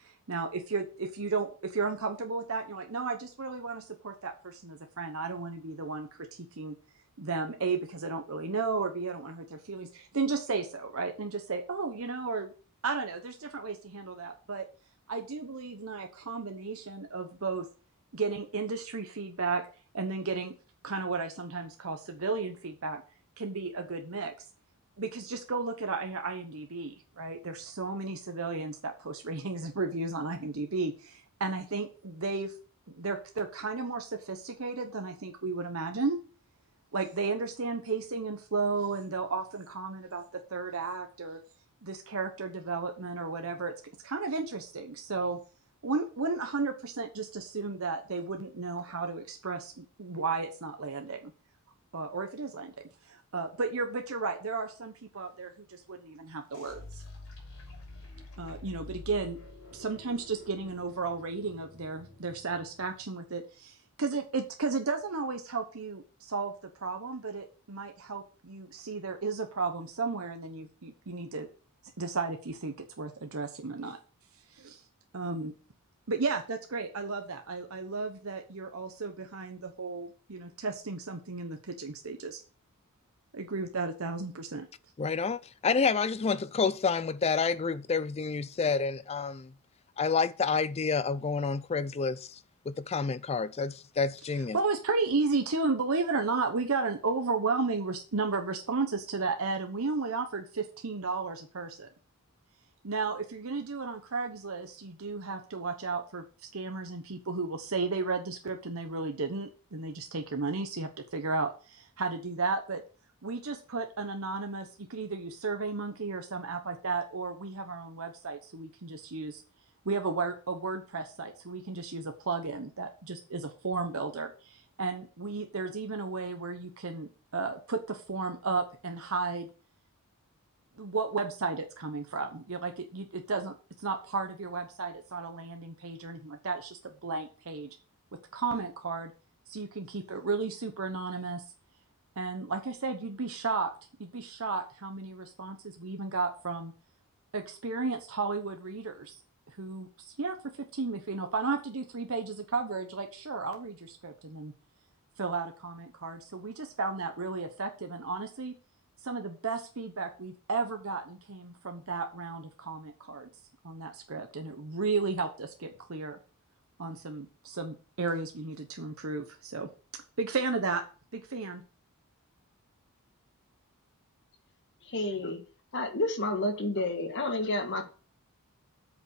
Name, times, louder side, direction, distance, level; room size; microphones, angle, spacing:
voice 1, 0.0-6.7 7.2-12.5 12.8-14.7 15.1-17.6 18.1-19.6 19.9-20.5 20.8-23.0 23.4-24.3 25.0-32.5 32.9-36.2 36.9-41.4 41.8-43.7 44.0-45.4 45.8-51.3 51.9-52.7 53.1-57.0 58.4-59.4 59.7-71.5 72.0-74.0 74.5-74.8 75.1-75.5 76.1-82.4 83.3-84.7 94.5-101.9 102.8-112.8 113.2-119.4 119.8-129.5 130.8-137.7 138.3-139.1 139.5-141.4 142.2-143.7 144.0-146.7 147.3-149.2 149.6-150.4 150.7-154.5 155.2-158.5 159.0-163.3 163.6-166.2 166.8-169.7 170.2-170.8 171.1-171.6, right 4 dB, 65° right, 1.0 m, -34 dB
sound 1, 56.5-63.1, left 2 dB, 70° left, 4.3 m, -48 dB
voice 2, 85.0-89.5 90.0-92.4 92.7-94.6, left 5 dB, 30° left, 0.4 m, -29 dB
voice 3, 174.9-175.4 175.7-177.9, left 2 dB, 55° left, 1.7 m, -30 dB
8.1 x 5.2 x 6.4 m
head